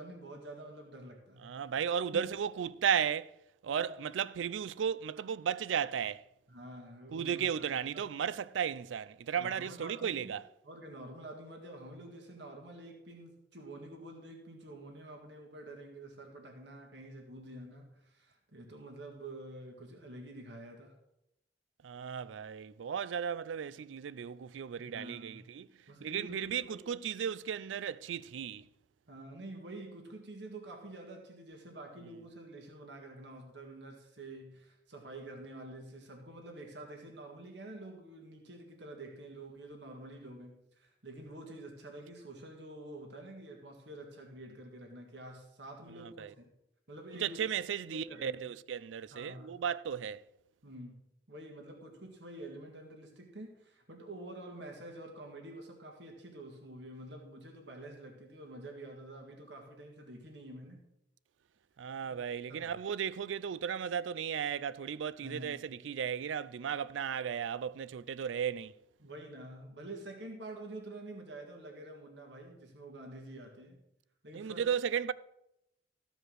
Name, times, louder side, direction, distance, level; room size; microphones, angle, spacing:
voice 1, 0.0-1.6 2.1-2.4 3.7-4.0 6.5-8.1 9.4-10.4 10.6-21.0 24.9-25.5 25.9-26.9 29.1-46.5 46.9-47.4 47.8-48.5 49.1-49.6 50.6-60.8 62.5-62.7 65.2-65.7 69.0-73.8 74.2-74.6, right 1 dB, 70° right, 1.9 m, -48 dB
voice 2, 1.4-3.3 3.6-6.2 7.1-10.4 21.8-25.7 26.0-28.7 46.0-46.3 47.2-50.2 61.8-68.7 74.3-75.1, right 8 dB, 90° right, 0.4 m, -35 dB
14.5 x 5.1 x 6.4 m
head